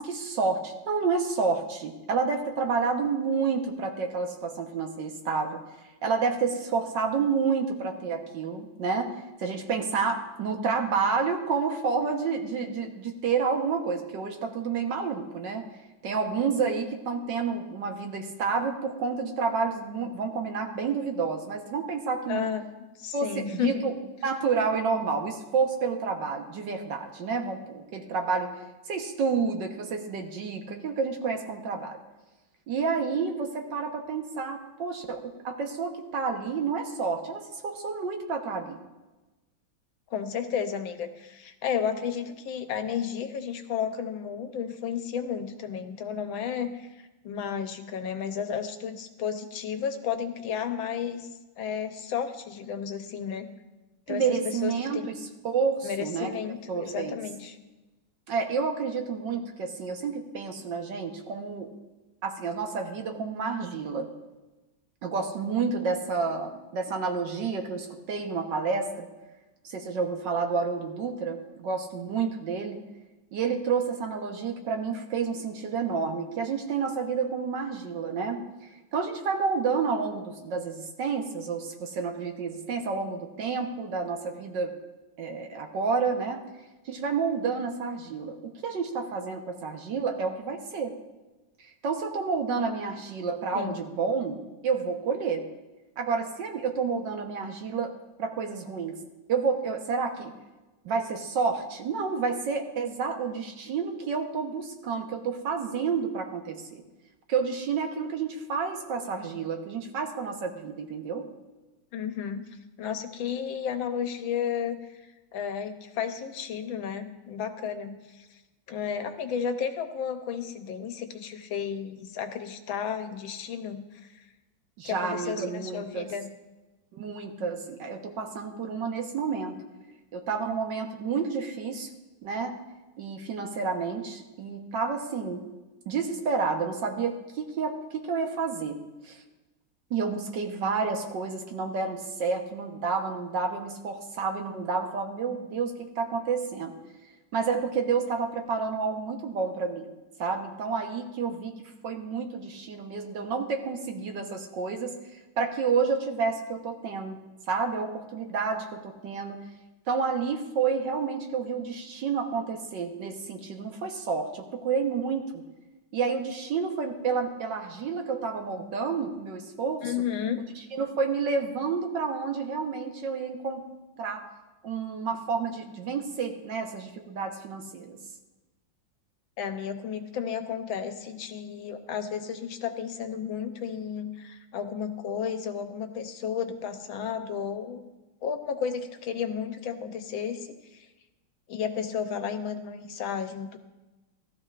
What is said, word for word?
que sorte. Não, não é sorte. Ela deve ter trabalhado muito para ter aquela situação financeira estável. Ela deve ter se esforçado muito para ter aquilo, né? Se a gente pensar no trabalho como forma de, de, de, de ter alguma coisa, porque hoje está tudo meio maluco, né? Tem alguns aí que estão tendo uma vida estável por conta de trabalhos, vão combinar, bem duvidosos, mas vamos pensar que ah, fosse dito natural e normal, o esforço pelo trabalho, de verdade, né? Vamos, aquele trabalho que você estuda, que você se dedica, aquilo que a gente conhece como trabalho. E aí você para para pensar, poxa, a pessoa que está ali não é sorte, ela se esforçou muito para estar ali. Com certeza, amiga. É, eu acredito que a energia que a gente coloca no mundo influencia muito também. Então não é mágica, né? Mas as atitudes positivas podem criar mais é, sorte, digamos assim, né? Então, merecimento, têm... esforço, merecimento, né? Exatamente. É, eu acredito muito que assim, eu sempre penso na gente como assim, a nossa vida como uma argila. Eu gosto muito dessa, dessa analogia que eu escutei numa palestra, não sei se você já ouviu falar do Haroldo Dutra, gosto muito dele, e ele trouxe essa analogia que para mim fez um sentido enorme, que a gente tem nossa vida como uma argila, né? Então a gente vai moldando ao longo dos, das existências, ou se você não acredita em existência, ao longo do tempo, da nossa vida é, agora, né? A gente vai moldando essa argila. O que a gente está fazendo com essa argila é o que vai ser. Então, se eu estou moldando a minha argila para algo de bom, eu vou colher. Agora, se eu estou moldando a minha argila para coisas ruins, eu vou, eu, será que vai ser sorte? Não, vai ser exato o destino que eu estou buscando, que eu estou fazendo para acontecer. Porque o destino é aquilo que a gente faz com essa argila, que a gente faz com a nossa vida, entendeu? Uhum. Nossa, que analogia é, que faz sentido, né? Bacana. É, amiga, já teve alguma coincidência que te fez acreditar em destino? Que Já, aconteceu amiga, assim na sua vida? muitas, muitas. Eu estou passando por uma nesse momento. Eu estava num momento muito difícil, né, e financeiramente, e estava assim, desesperada, não sabia o que, que, que, que eu ia fazer. E eu busquei várias coisas que não deram certo, não dava, não dava, eu me esforçava e não dava, eu falava, meu Deus, o que está acontecendo? Mas é porque Deus estava preparando algo muito bom para mim, sabe? Então aí que eu vi que foi muito destino mesmo de eu não ter conseguido essas coisas para que hoje eu tivesse o que eu tô tendo, sabe? A oportunidade que eu tô tendo. Então ali foi realmente que eu vi o destino acontecer nesse sentido, não foi sorte, eu procurei muito. E aí o destino foi pela, pela argila que eu estava moldando, o meu esforço, uhum. o destino foi me levando para onde realmente eu ia encontrar uma forma de, de vencer, né, essas dificuldades financeiras. É, a minha comigo também acontece de, às vezes a gente está pensando muito em alguma coisa ou alguma pessoa do passado ou, ou alguma coisa que tu queria muito que acontecesse e a pessoa vai lá e manda uma mensagem do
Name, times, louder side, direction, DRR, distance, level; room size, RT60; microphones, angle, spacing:
voice 1, 0.0-5.6 6.0-9.1 9.4-15.6 16.0-22.5 23.1-24.0 24.2-28.5 28.9-32.0 32.7-38.8 54.1-55.2 55.4-56.3 56.7-57.2 58.3-61.7 62.2-64.1 65.0-69.1 69.6-72.8 73.3-78.4 78.9-84.7 85.2-86.4 86.9-90.9 91.8-95.4 96.0-97.9 98.2-99.0 99.3-100.3 100.9-106.8 107.3-111.3 124.8-126.1 126.9-129.6 130.1-131.9 132.2-132.6 133.0-135.4 135.9-139.2 139.9-146.8 147.3-149.9 150.2-155.0 155.4-157.2 157.5-159.4 159.9-165.4 165.9-169.9 170.7-173.6 174.0-174.2 174.6-178.0, right 5 dB, 70° right, 4 dB, 1.7 m, -29 dB
voice 2, 22.3-22.7 23.0-23.8 40.1-51.3 51.6-53.5 54.1-55.1 55.8-57.6 93.5-93.8 111.9-112.4 112.8-115.1 115.3-118.4 118.7-123.8 124.1-124.2 124.8-126.3 169.8-170.4 179.4-187.9 188.2-190.9 191.5-193.6, left 7 dB, 85° left, 8 dB, 1.6 m, -32 dB
18.0 x 13.0 x 2.5 m, 1.1 s
omnidirectional pair, 2.1 m